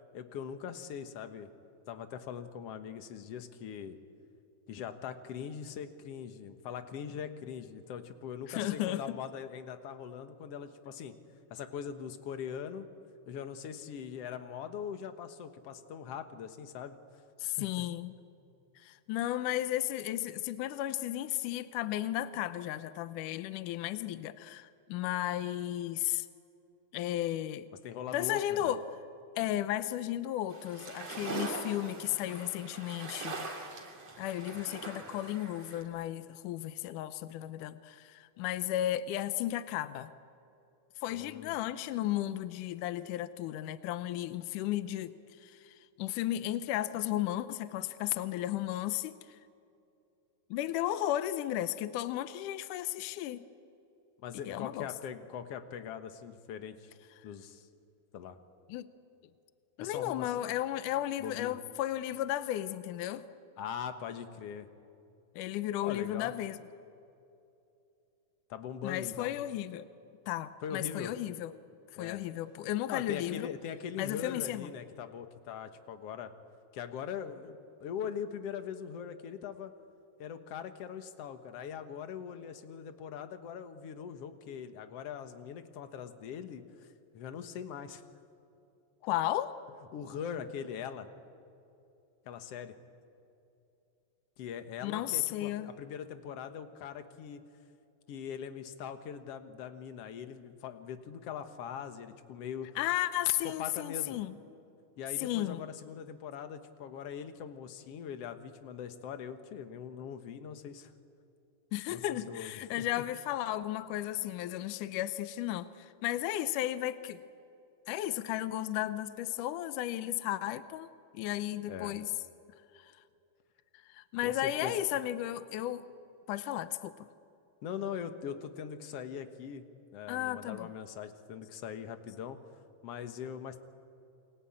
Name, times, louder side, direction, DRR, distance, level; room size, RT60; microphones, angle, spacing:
voice 1, 0.1-1.5 1.9-4.0 4.7-11.2 11.5-12.9 13.3-17.0 17.4-17.8 27.8-28.7 41.1-41.6 54.2-56.9 57.2-57.7 58.1-58.4 59.8-60.4 61.2-61.6 63.6-64.7 65.8-66.3 68.5-69.3 70.6-71.2 72.0-72.2 72.9-76.3 76.7-79.7 80.2-88.0 89.9-91.1 92.3-92.8 94.4-97.4 98.1-102.7 103.3-104.2 105.0-110.9 111.9-113.0 121.7-122.0 124.2-124.7 127.6-129.6 129.9-132.4 132.8-133.6, left 8 dB, 55° left, 8 dB, 2.0 m, -41 dB
voice 2, 8.5-9.2 17.4-18.1 18.8-26.3 26.9-27.7 28.1-28.8 29.4-33.5 34.2-40.1 41.0-49.4 50.5-53.4 54.5-54.9 58.7-58.9 59.8-63.3 65.4-66.6 68.8-69.9 70.3-71.5 72.0-73.5 74.0-74.7 89.0-89.5 94.8-95.7 102.8-104.4 105.2-105.6 111.7-117.2 117.9-120.9 121.1-122.1 122.7-122.9 123.7-125.9 126.3-127.1 130.1-130.7, left 13 dB, 75° left, 12 dB, 2.2 m, -34 dB
sound 1, 30.5-35.8, right 3 dB, 45° right, 4.1 m, -42 dB
29.5 x 23.0 x 8.8 m, 2.7 s
omnidirectional pair, 3.9 m